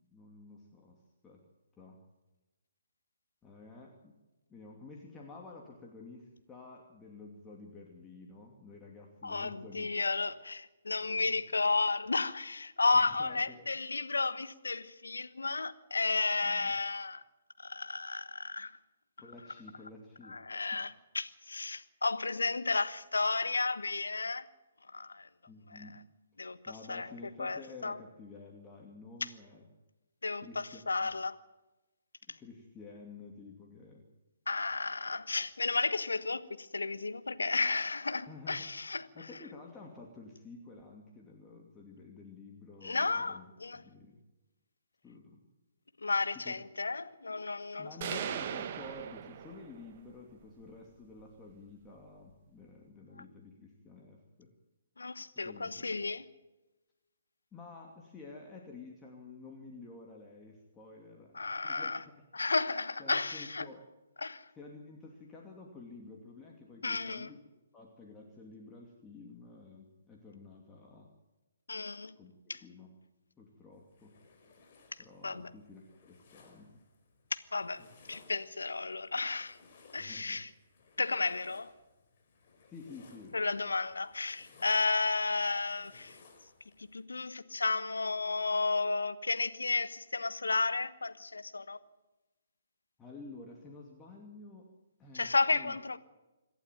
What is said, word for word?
Non lo so, aspetta. Eh, vediamo, come si chiamava la protagonista dello zoo di Berlino? Noi ragazzi dello zoo di Oddio, Berlino. no- non mi ricordo. Ho, ho letto il libro, ho visto il film. eh, Con la C, con la C. eh, ho presente la storia bene, ma il Mhm. nome devo Vabbè, passare sì, in anche effetti era questa. cattivella. Il nome è Devo Christian, passarla. Christiane, tipo che... Ah, meno male che ci vai tu al quiz televisivo perché Ma sai che tra l'altro hanno fatto il sequel anche dello zoo di Be- del libro no, dello zoo di n- Berlino. Su- ma Tipo, recente? Non, non, non ma nel duemilaquattordici solo il libro, tipo sul resto della sua vita, de- della vita di Christian F. non lo sapevo, Quello solo. consigli? Ma sì, è, è tri- cioè non, non migliora lei, spoiler. Ah. Perché, cioè nel senso, si era disintossicata dopo il libro. Il problema è che poi Christian Mhm, F. fatta grazie al libro e al film, eh, è tornata mm, come prima, purtroppo. Però vabbè. sì, sì, era interessante. Vabbè, ci penserò allora. Tocca a me, vero? Sì, sì, Per sì. la domanda. Eh, tu, tu, tu, tu, facciamo pianeti nel sistema solare? Quanti ce ne sono? Allora, se non sbaglio, Cioè, eh, so che è sono... contro...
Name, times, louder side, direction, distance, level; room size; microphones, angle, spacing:
voice 1, 0.1-1.4 1.8-2.0 3.4-4.1 4.5-10.0 11.0-11.4 12.9-13.7 16.4-16.7 19.2-20.4 20.7-20.9 25.5-26.0 26.6-29.7 30.4-31.1 32.3-34.1 38.3-44.2 45.0-45.4 46.4-46.6 47.8-54.5 55.3-55.9 57.5-62.1 63.0-63.9 64.5-67.4 67.7-71.1 72.2-72.9 73.4-74.2 75.0-76.8 80.0-80.4 82.7-83.4 93.0-94.7 95.0-95.8, left 3 dB, 15° left, 2.7 m, -51 dB
voice 2, 9.2-17.2 17.6-18.7 20.3-24.4 24.9-25.3 25.7-25.8 26.4-26.6 26.9-27.1 27.4-28.0 30.2-31.3 34.5-39.3 42.8-43.8 46.0-48.2 55.0-56.2 61.3-62.0 62.3-63.7 64.2-64.4 66.8-67.3 71.7-72.1 72.5-72.6 75.2-75.5 77.3-77.8 78.1-79.6 79.9-80.5 81.0-81.7 83.3-86.2 86.8-91.8 95.1-96.0, left 3 dB, 75° left, 1.3 m, -33 dB
sound 1, 48.0-50.0, right 8 dB, 40° right, 1.4 m, -38 dB
sound 2, 73.7-87.0, left 4 dB, 40° left, 5.1 m, -61 dB
27.0 x 11.5 x 9.2 m
figure-of-eight pair, 135°, 0 cm